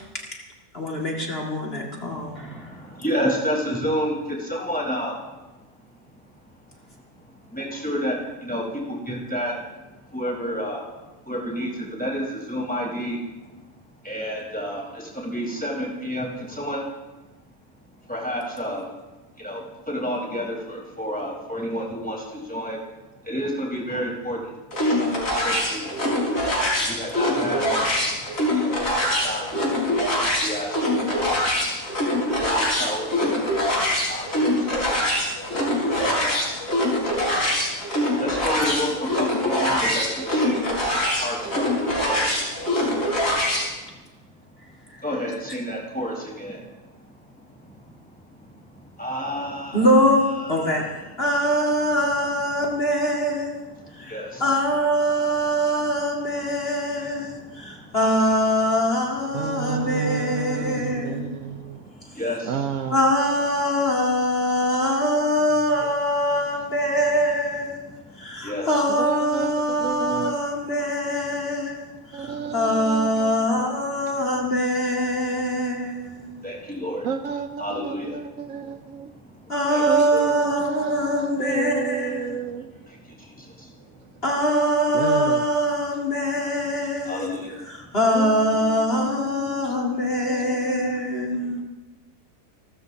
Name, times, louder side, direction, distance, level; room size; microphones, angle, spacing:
voice 1, 0.7-2.8 49.7-50.8 51.2-61.3 62.9-76.4 79.5-82.4 84.2-91.6, equal, 40° left, 2.4 m, -23 dB
voice 2, 2.1-5.7 6.9-13.7 14.0-16.9 18.1-18.9 19.3-22.8 23.2-24.5 24.9-26.0 26.9-29.6 30.0-31.4 32.4-33.3 33.9-35.5 35.9-36.5 37.0-37.1 38.2-42.6 43.1-43.9 44.6-49.9 50.4-50.9 53.8-54.6 56.6-56.7 56.9-58.0 59.5-62.8 65.8-65.9 66.3-66.4 67.9-68.8 72.0-72.5 74.1-74.2 75.9-77.1 77.6-80.3 82.6-83.7 87.0-87.9, equal, 5° left, 4.4 m, -32 dB
sound 1, 24.7-43.7, left 1 dB, 65° left, 5.3 m, -24 dB
voice 3, 59.3-61.8 62.5-63.0 68.9-69.5 69.8-70.4 72.1-73.7 77.0-79.1 79.8-82.7 84.9-85.4 88.1-91.0, right 7 dB, 70° right, 1.1 m, -31 dB
28.0 x 13.5 x 2.8 m
omnidirectional pair, 1.6 m